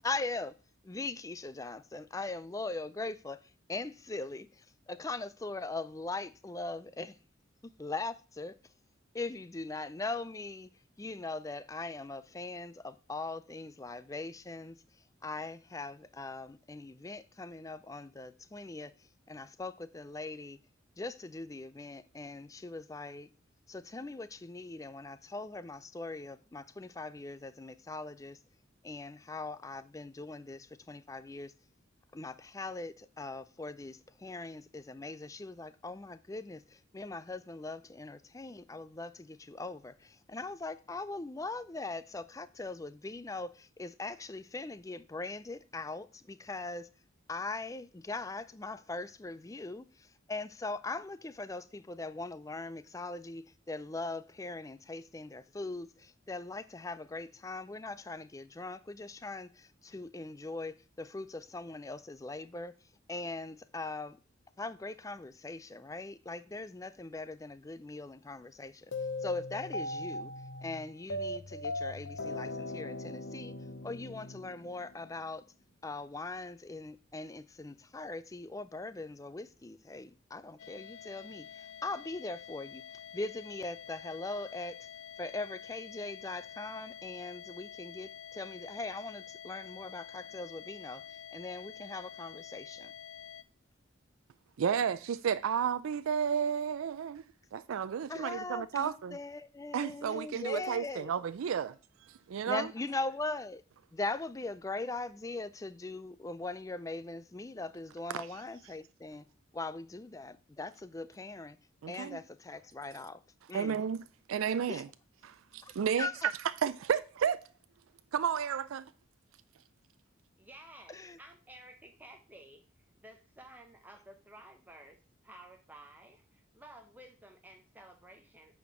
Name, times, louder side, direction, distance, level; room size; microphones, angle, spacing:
voice 1, 0.0-0.5 0.8-7.2 7.8-8.5 9.1-10.7 11.0-14.8 15.2-18.9 19.3-20.6 21.0-23.3 23.7-28.4 28.8-31.5 32.1-46.9 47.3-62.7 63.1-64.2 64.6-68.9 69.2-70.3 70.6-73.5 73.8-75.4 75.8-82.8 83.1-84.8 85.2-92.9 98.1-101.1 102.5-103.6 103.9-109.2 109.5-111.6 111.9-113.2 113.5-113.8 114.7-114.8 115.6-116.3 120.9-121.2, left 3 dB, 15° left, 0.4 m, -41 dB
sound 1, 68.9-75.1, left 2 dB, 60° left, 0.8 m, -39 dB
sound 2, 80.6-93.4, left 9 dB, 90° left, 0.5 m, -48 dB
voice 2, 94.6-97.2 97.5-99.2 99.7-101.8 102.1-102.7 108.1-108.3 111.8-112.2 113.5-114.9 115.2-116.1 116.6-117.4 118.1-118.8, right 7 dB, 90° right, 0.4 m, -32 dB
voice 3, 120.4-122.6 123.0-128.6, right 1 dB, 10° right, 0.7 m, -54 dB
8.5 x 4.3 x 5.9 m
head